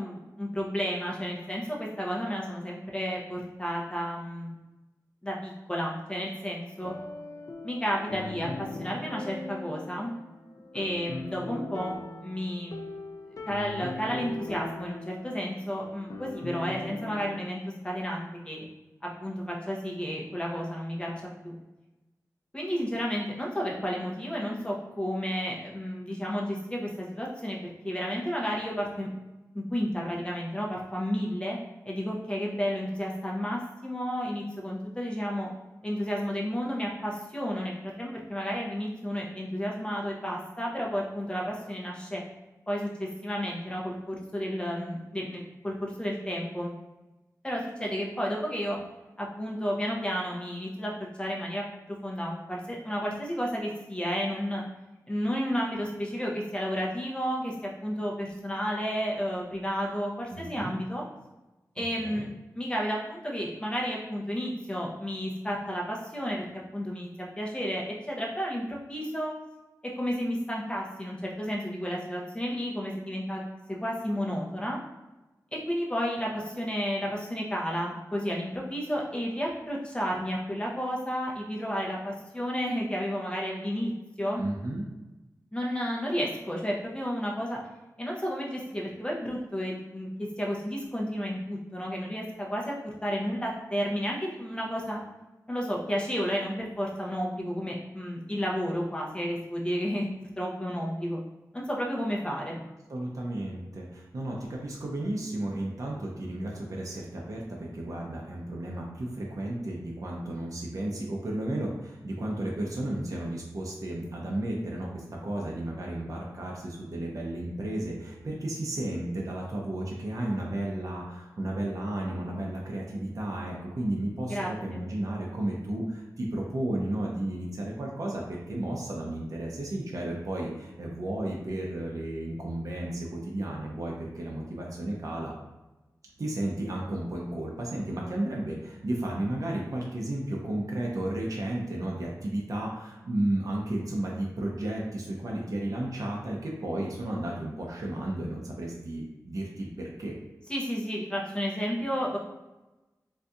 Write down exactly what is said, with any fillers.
un un problema, cioè nel senso questa cosa me la sono sempre portata, mhmm, da piccola, cioè nel senso, mi capita di appassionarmi a una certa cosa e, mhmm, dopo un po' mi cala il cala l'entusiasmo in un certo senso, mhmm, così però eh, senza magari un evento scatenante che appunto faccia sì che quella cosa non mi piaccia più. Quindi sinceramente non so per quale motivo e non so come, mhmm, diciamo gestire questa situazione perché veramente magari io parto in in quinta praticamente, no, parto a mille e dico: "Okay, che bello", entusiasta al massimo, inizio con tutto diciamo l'entusiasmo del mondo, mi appassiono nel frattempo perché magari all'inizio uno è entusiasmato e basta, però poi appunto la passione nasce poi successivamente, no, col corso del mhmm, del del col corso del tempo. Però succede che poi dopo che io appunto piano piano mi inizio ad approcciare in maniera più profonda a un qualsia una qualsiasi cosa che sia, eh, non non in un ambito specifico che sia lavorativo, che sia appunto personale, uhm, privato, qualsiasi ambito, ehm, mi capita appunto che magari appunto inizio, mi scatta la passione perché appunto mi inizia a piacere, eccetera, e poi all'improvviso è come se mi stancassi in un certo senso di quella situazione lì, come se diventasse quasi monotona e quindi poi la passione la passione cala così all'improvviso e riapprocciarmi a quella cosa, il ritrovare la passione che avevo magari all'inizio, non non riesco, cioè è proprio una cosa e non so come gestire perché poi è brutto che mhmm, che sia così discontinua in tutto, no, che non riesca quasi a portare nulla a termine, anche di una cosa, non lo so, piacevole, eh, non per forza un obbligo come, mhmm, il lavoro quasi, eh, che si può dire che purtroppo è un obbligo. Non so proprio come fare. Assolutamente. No, no, ti capisco benissimo e intanto ti ringrazio per esserti aperta perché guarda, è un problema più frequente di quanto non si pensi o perlomeno di quanto le persone non siano disposte ad ammettere, no? Questa cosa di magari imbarcarsi su delle belle imprese perché si sente dalla tua voce che hai una bella, una bella anima, una bella creatività, ecco, quindi mi posso proprio Grazie. immaginare come tu ti proponi, no, di iniziare qualcosa perché mossa da un interesse sincero e poi eh, vuoi per le incombenze quotidiane, vuoi perché la motivazione cala, ti senti anche un po' in colpa. Senti, ma ti andrebbe di farmi magari qualche esempio concreto, recente, no, di attività, mh, anche insomma di progetti sui quali ti eri lanciata e che poi sono andati un po' scemando e non sapresti dirti il perché? Sì, sì, sì, ti faccio un esempio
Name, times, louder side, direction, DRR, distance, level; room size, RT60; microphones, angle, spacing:
voice 1, 0.0-4.5 5.2-6.9 7.6-10.1 10.7-12.0 12.2-12.8 13.5-18.7 19.0-21.1 21.4-21.5 22.5-29.1 29.5-31.6 31.8-35.5 35.8-42.2 42.7-46.7 47.4-48.8 49.2-50.9 51.2-54.6 55.1-61.0 61.8-62.3 62.5-66.4 66.7-67.1 67.4-69.3 70.0-73.4 73.8-74.8 75.7-83.9 84.2-84.4 85.5-87.6 88.0-90.1 90.4-92.7 93.0-95.0 95.5-101.2 101.5-102.6 124.3-124.8 150.5-152.2, equal, 15° left, -3 dB, 0.7 m, -32 dB
sound 1, 6.8-17.5, left 2 dB, 60° left, 0.4 m, -40 dB
voice 2, 60.3-60.8 61.8-62.3 84.4-84.9 102.9-135.3 136.2-150.1, right 1 dB, 60° right, -2 dB, 0.5 m, -33 dB
3.8 x 2.6 x 2.3 m, 1.0 s
wide cardioid pair, 95°, 7 cm